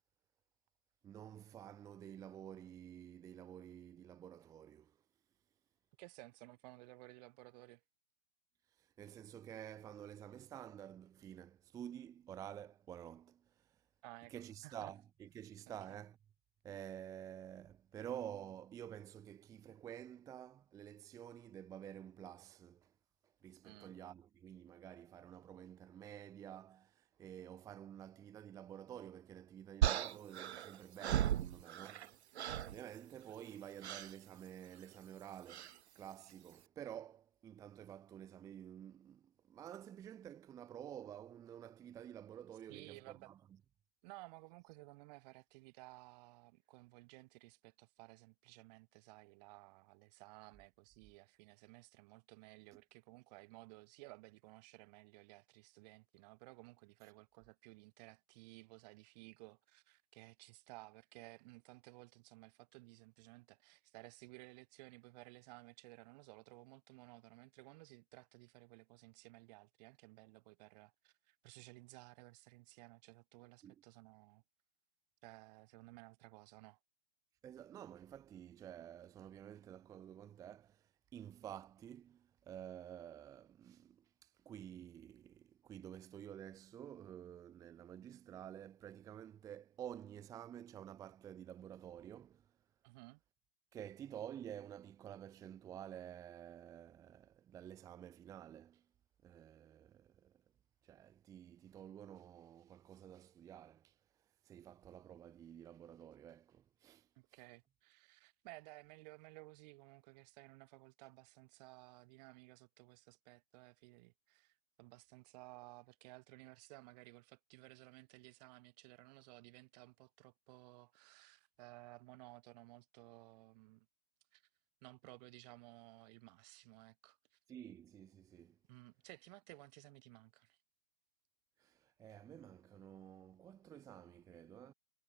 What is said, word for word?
non fanno dei lavori, dei lavori di laboratorio. In che senso non fanno dei lavori di laboratorio? Nel senso che fanno l'esame standard, fine, studi, orale, buonanotte. Ah, Il che ecco. ci sta, il che ci sta, eh. Eh, però io penso che chi frequenta le lezioni debba avere un plus rispetto Mm. agli altri, quindi magari fare una prova intermedia eh, o fare un'attività di laboratorio, perché le attività di laboratorio sono sempre belle, secondo me, no? Ovviamente poi vai a dare l'esame l'esame orale, classico, però intanto hai fatto un esame, di un- ma semplicemente anche una prova, un- un'attività di laboratorio che ti ha Sì, vabbè. formato. No, ma comunque secondo me fare attività coinvolgenti rispetto a fare semplicemente, sai, la- l'esame così a fine semestre è molto meglio perché comunque hai modo sia, vabbè, di conoscere meglio gli altri studenti, no? Però comunque di fare qualcosa più di interattivo, sai, di figo, che ci sta, perché mh, tante volte, insomma, il fatto di semplicemente stare a seguire le lezioni, poi fare l'esame, eccetera, non lo so, lo trovo molto monotono, mentre quando si tratta di fare quelle cose insieme agli altri è anche bello poi per per socializzare, per stare insieme, cioè sotto quell'aspetto sono, cioè, secondo me è un'altra cosa, o no? Esa- no, ma infatti, cioè, sono pienamente d'accordo con te. Infatti, ehm, qui, qui dove sto io adesso, eh, nella magistrale, praticamente ogni esame c'è una parte di laboratorio Mhm. che ti toglie una piccola percentuale eh, dall'esame finale. Eh, cioè, ti, ti tolgono qualcosa da studiare se hai fatto la prova di, di laboratorio, ecco. Ok. Beh, dai, meglio, meglio così comunque che stai in una facoltà abbastanza dinamica sotto questo aspetto, eh, fidati. Abbastanza, perché altre università magari col fatto di fare solamente gli esami, eccetera, non lo so, diventa un po' troppo eh, monotono, molto mm, non proprio, diciamo, il massimo, ecco. Sì, sì, sì, sì. Mm, Senti, ma a te quanti esami ti mancano? Eh, a me mancano quattro esami, credo, eh.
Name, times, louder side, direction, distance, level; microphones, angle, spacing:
voice 1, 1.0-5.0 8.8-13.8 14.3-16.2 16.6-22.9 23.4-32.3 32.6-43.4 73.6-73.7 77.4-92.5 93.7-98.8 99.2-100.4 100.8-103.9 104.4-107.1 127.5-128.6 131.6-134.7, right 10 dB, 10° right, 0.7 m, -51 dB
voice 2, 6.0-7.8 14.0-14.3 14.6-14.9 15.9-16.0 23.6-23.9 42.7-43.3 44.0-74.4 75.2-76.8 92.8-93.2 107.2-123.9 124.3-124.4 124.8-127.4 128.7-130.6, right 25 dB, 35° right, 4.3 m, -57 dB
sound 1, 29.8-32.1 32.4-32.8 33.8-34.1 35.5-35.8, right 11 dB, 65° right, 0.6 m, -36 dB
hypercardioid pair, 130°, 36 cm